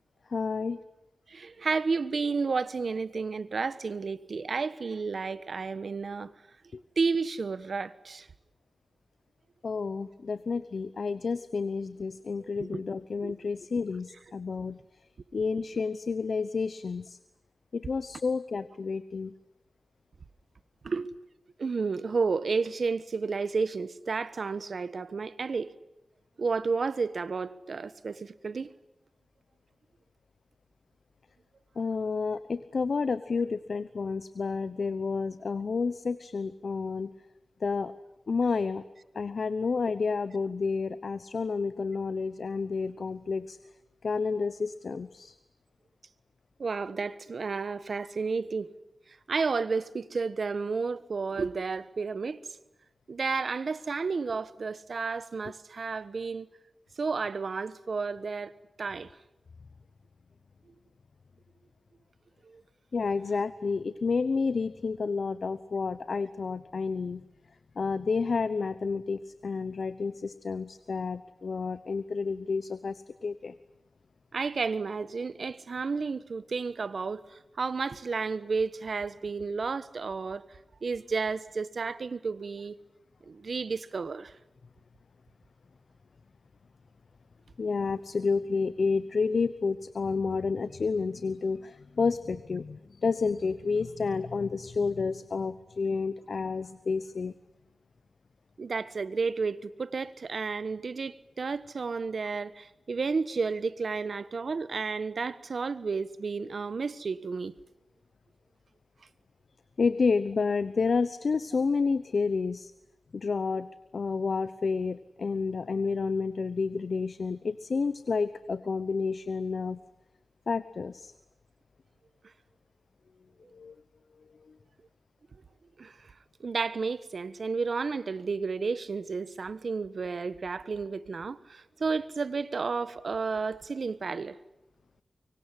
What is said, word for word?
Hi. Have you been watching anything interesting lately? I feel like I am in a T V show rut. Oh, definitely. I just finished this incredible documentary series about ancient civilizations. It was so captivating. Mhm. Oh, ancient civilizations. That sounds right up my alley. What was it about uh, specifically? Uh, it covered a few different ones, but there was a whole section on the Maya. I had no idea about their astronomical knowledge and their complex calendar systems. Wow, that's uh, fascinating. I always picture them more for their pyramids. Their understanding of the stars must have been so advanced for their time. Yeah, exactly. It made me rethink a lot of what I thought I knew. Uh, they had mathematics and writing systems that were incredibly sophisticated. I can imagine it's humbling to think about how much language has been lost or is just starting to be rediscovered. Yeah, absolutely. It really puts our modern achievements into perspective, doesn't it? We stand on the shoulders of giants, as they say. That's a great way to put it. And did it touch on their eventual decline at all? And that's always been a mystery to me. It did, but there are still so many theories drought, uh, warfare, and uh, environmental degradation. It seems like a combination of factors. That makes sense. Environmental degradations is something we're grappling with now, so it's a bit of a chilling parallel.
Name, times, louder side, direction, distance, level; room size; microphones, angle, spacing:
voice 1, 0.3-0.8 6.7-6.8 9.6-14.8 15.3-17.2 17.7-19.3 31.8-37.1 37.6-37.9 38.3-38.8 39.1-43.6 44.0-45.4 62.9-67.2 67.8-73.5 87.6-97.3 109.8-112.7 113.1-113.7 113.9-119.8 120.5-121.1 123.5-123.8, left 4 dB, 70° left, 1.0 m, -30 dB
voice 2, 1.3-6.3 7.0-8.3 12.4-12.8 13.2-13.3 20.8-21.1 21.6-25.7 26.4-28.7 46.6-48.7 49.3-52.4 53.1-56.5 57.0-58.5 58.8-59.1 62.5-62.6 74.3-80.4 80.8-82.8 83.3-84.3 98.6-107.5 125.8-126.1 126.4-134.3, right 4 dB, 70° right, 1.3 m, -32 dB
24.5 x 24.0 x 9.9 m
cardioid pair, 60°, 0 cm